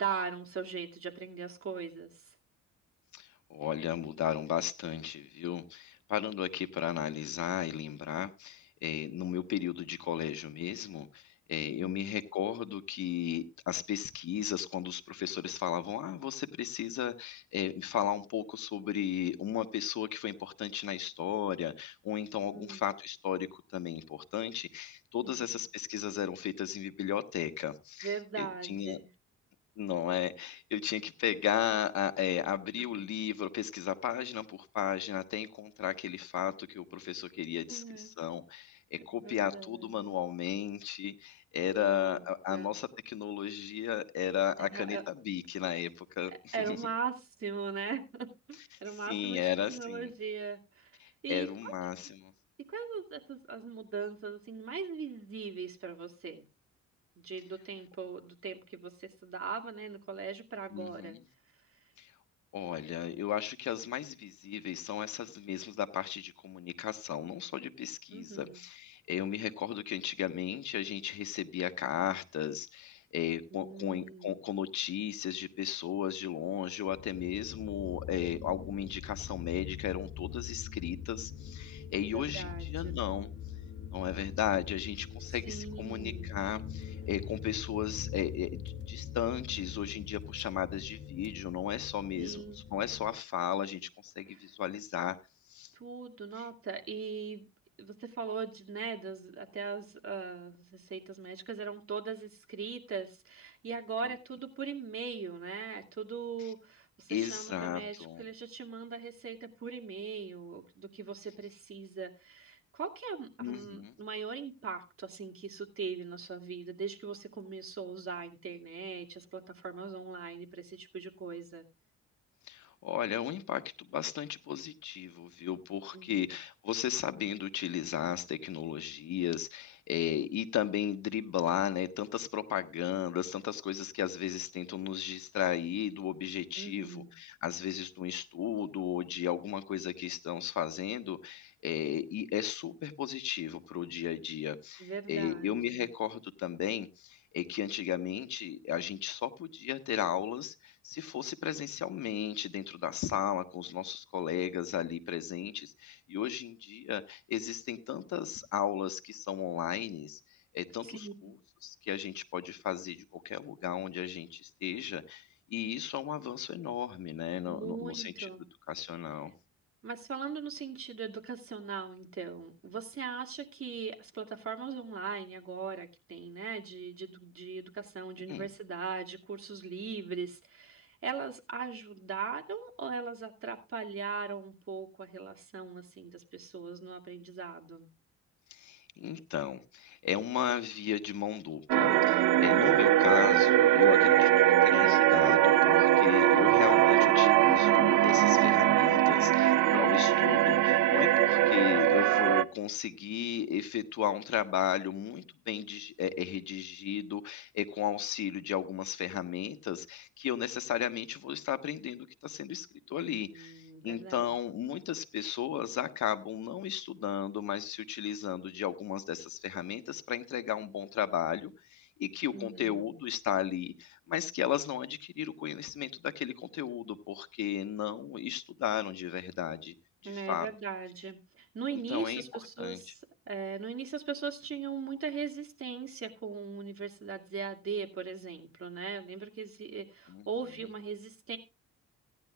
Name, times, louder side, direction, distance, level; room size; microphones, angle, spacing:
voice 1, 0.0-2.3 11.6-12.2 22.5-22.8 25.2-25.6 28.0-29.1 37.7-38.1 39.2-40.2 41.8-42.2 42.5-42.7 44.6-45.0 46.5-50.9 51.2-51.7 52.7-56.4 57.2-61.2 68.1-68.6 73.5-74.4 82.1-83.0 85.5-86.3 92.1-92.6 94.3-94.4 95.7-97.5 97.8-121.7 125.9-126.4 136.6-137.1 144.8-145.9 160.8-161.4 167.5-168.4 169.8-187.9 192.4-192.9 201.2-201.7 213.0-214.3 222.3-222.9 230.0-241.4, right 6 dB, 45° right, 2.3 m, -40 dB
voice 2, 3.1-11.2 11.5-29.0 29.8-46.5 49.1-50.1 51.3-52.3 60.7-61.2 62.0-62.1 62.5-83.3 83.9-95.2 95.5-95.7 107.1-108.2 113.4-113.9 122.5-160.2 160.5-161.3 161.6-168.3 168.7-169.3 178.3-178.5 188.5-194.3 194.6-229.7 230.0-230.5 231.9-232.2 232.6-232.8 240.1-240.3, left 11 dB, 70° left, 1.3 m, -35 dB
sound 1, 76.9-93.1, left 9 dB, 40° left, 2.6 m, -43 dB
sound 2, 191.7-202.4, right 14 dB, 85° right, 0.6 m, -22 dB
17.0 x 10.5 x 2.3 m
cardioid pair, 90°, 30 cm